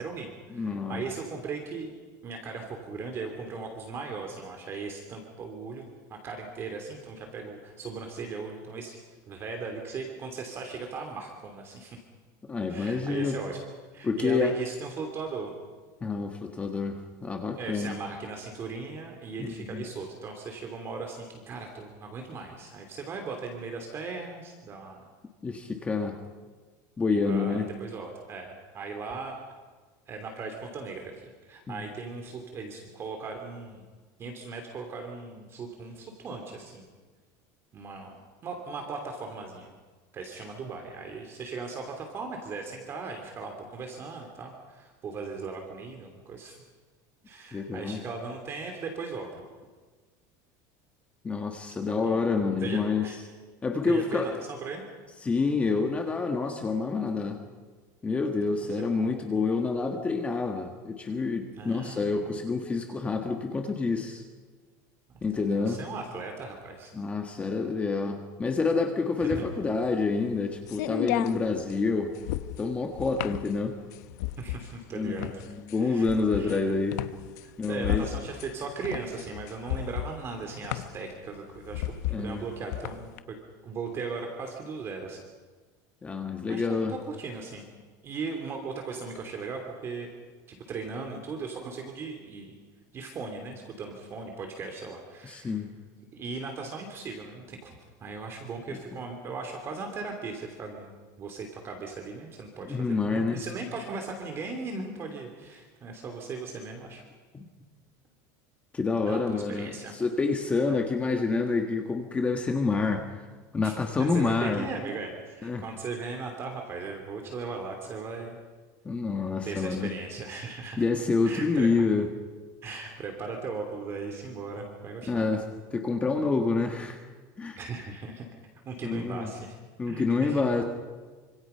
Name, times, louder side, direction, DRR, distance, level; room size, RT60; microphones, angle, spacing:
voice 1, 0.0-1.9 2.2-5.8 6.1-9.0 9.3-12.0 12.7-13.6 13.9-15.5 17.5-25.0 27.1-29.4 30.1-33.9 34.2-36.9 37.7-38.2 38.4-39.7 40.1-46.6 47.3-49.3 51.8-52.2 52.6-53.2 53.8-54.8 58.8-59.1 61.6-62.3 65.5-66.9 69.2-69.4 74.4-75.4 75.8-76.0 76.3-76.6 77.4-83.3 83.6-85.2 86.5-87.7 88.0-90.1 90.5-92.5 92.9-95.6 96.1-107.0 109.1-110.0 110.7-110.8 113.6-118.4 119.4-120.9 121.2-121.9 122.6-125.3 127.6-128.2 128.6-129.6 129.8-130.4, right 4 dB, 25° right, 3 dB, 3.0 m, -38 dB
voice 2, 0.5-1.0 12.5-13.4 14.0-14.5 16.0-18.0 19.4-19.9 25.4-26.2 27.0-27.6 31.7-31.9 47.5-48.0 51.2-53.1 53.6-54.4 55.2-57.4 58.0-64.2 65.2-65.9 66.9-72.1 72.6-73.8 74.9-77.0 77.6-78.0 82.1-82.5 86.0-87.0 95.2-95.7 98.7-98.8 102.7-103.4 107.3-107.5 108.7-113.0 113.5-114.6 115.4-115.6 118.8-119.9 120.8-122.1 125.1-125.4 125.7-127.0 127.4-127.6 128.8-129.3 129.8-130.6, left 4 dB, 15° left, 4 dB, 1.6 m, -28 dB
sound 1, 69.3-83.2, left 15 dB, 80° left, 1.0 m, -34 dB
27.0 x 25.5 x 5.7 m, 1.4 s
cardioid pair, 165°, 9 cm